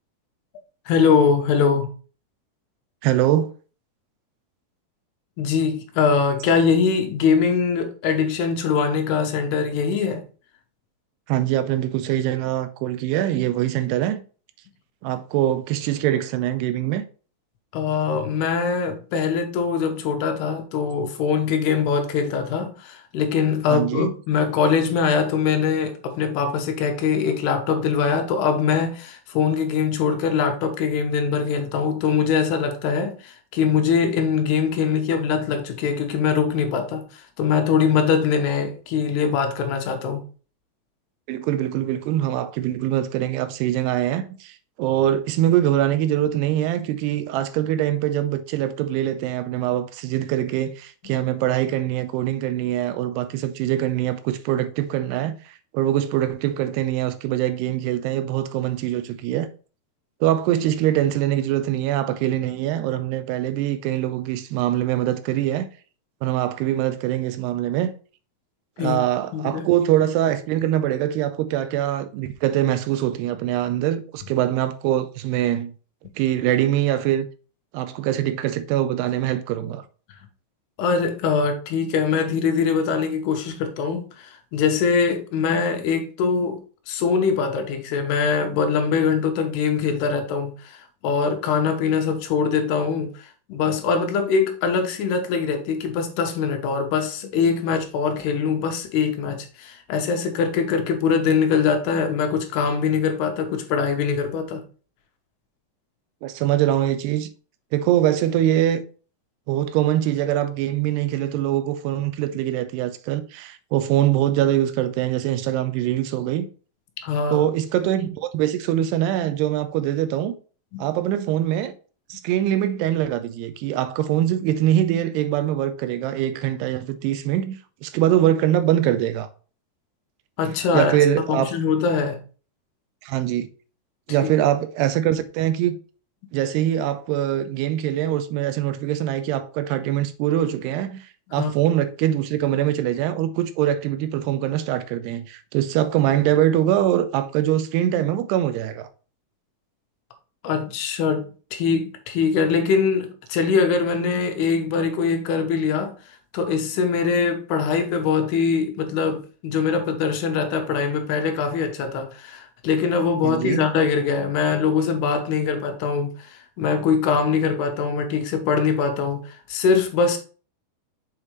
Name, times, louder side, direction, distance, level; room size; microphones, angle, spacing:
voice 1, 0.9-1.9 5.4-10.2 17.7-40.2 68.8-69.0 69.3-69.7 80.8-86.6 86.9-93.1 93.5-104.6 117.0-117.4 120.7-120.8 130.4-130.9 131.3-132.2 141.3-141.5 150.4-155.9 156.3-170.2, left 6 dB, 80° left, 3.1 m, -22 dB
voice 2, 3.0-3.5 11.3-14.2 15.0-17.0 23.7-24.1 41.3-59.5 60.2-65.7 66.2-67.9 68.8-75.7 76.2-77.3 77.7-79.8 106.2-107.3 107.7-108.8 109.5-116.5 117.3-120.3 120.8-121.7 122.1-129.3 130.7-131.5 133.0-133.5 134.1-135.8 136.3-141.0 141.3-148.9 163.2-163.6, right 12 dB, 85° right, 2.7 m, -23 dB
7.2 x 4.9 x 3.1 m
omnidirectional pair, 4.7 m